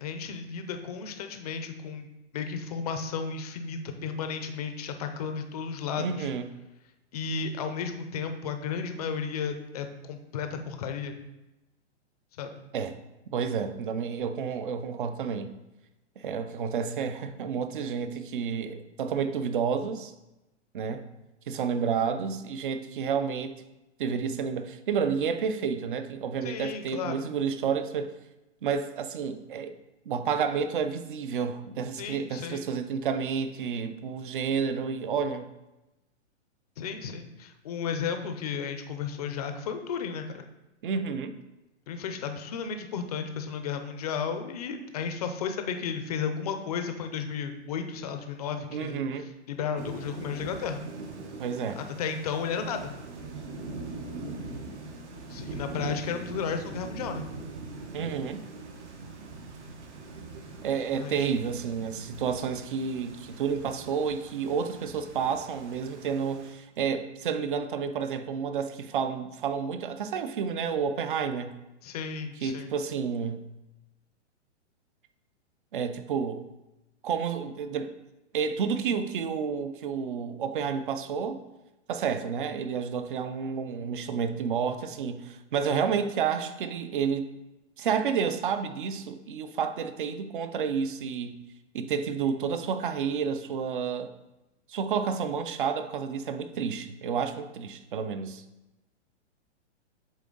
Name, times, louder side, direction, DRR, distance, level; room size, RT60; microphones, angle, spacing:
voice 1, 0.0-2.1 2.3-6.3 7.1-11.2 12.4-12.6 26.4-27.3 32.0-32.6 36.8-40.4 41.9-49.0 49.5-50.8 51.8-52.9 55.3-57.3 60.9-61.3 71.8-72.7 85.7-85.9, left 6 dB, 35° left, 7 dB, 0.5 m, -33 dB
voice 2, 6.0-6.5 12.7-13.0 13.3-15.5 16.2-20.1 20.7-21.1 21.5-23.5 24.0-28.1 28.6-29.7 30.1-35.5 40.8-41.4 48.7-49.3 51.4-51.8 57.9-58.4 60.6-71.6 72.4-73.4 75.7-76.4 77.0-77.9 78.3-81.4 81.9-87.3 87.8-91.4 91.7-94.1 94.7-98.4, right 6 dB, 45° right, 10 dB, 0.5 m, -30 dB
Thunder / Rain, 49.8-66.5, right 3 dB, 70° right, 1.3 m, -42 dB
7.3 x 3.7 x 3.8 m, 0.99 s
hypercardioid pair, 160°, 36 cm